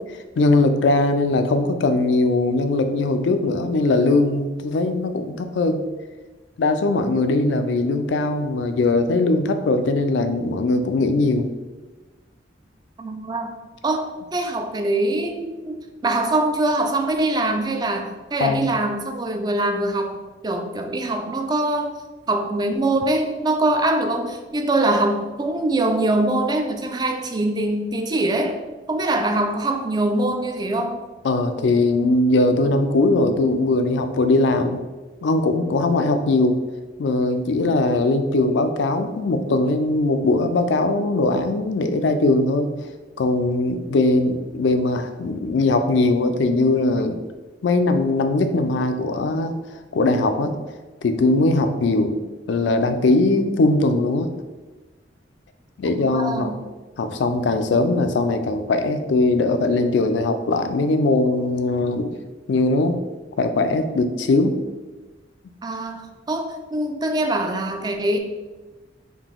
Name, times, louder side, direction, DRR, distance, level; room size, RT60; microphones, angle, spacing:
voice 1, 0.4-5.9 6.6-11.5 18.4-18.7 31.2-34.8 35.2-36.6 37.0-42.7 43.2-47.2 47.6-49.5 49.9-50.6 51.0-52.2 52.5-54.3 55.8-56.5 57.0-62.1 62.5-63.0 63.4-64.6, left 2 dB, 70° left, 8 dB, 0.4 m, -20 dB
voice 2, 13.0-13.5 13.8-15.8 16.0-21.9 22.3-28.6 28.9-31.0 56.0-56.6 65.6-68.2, right 2 dB, 20° right, 5 dB, 0.3 m, -23 dB
3.8 x 2.6 x 3.6 m, 1.2 s
head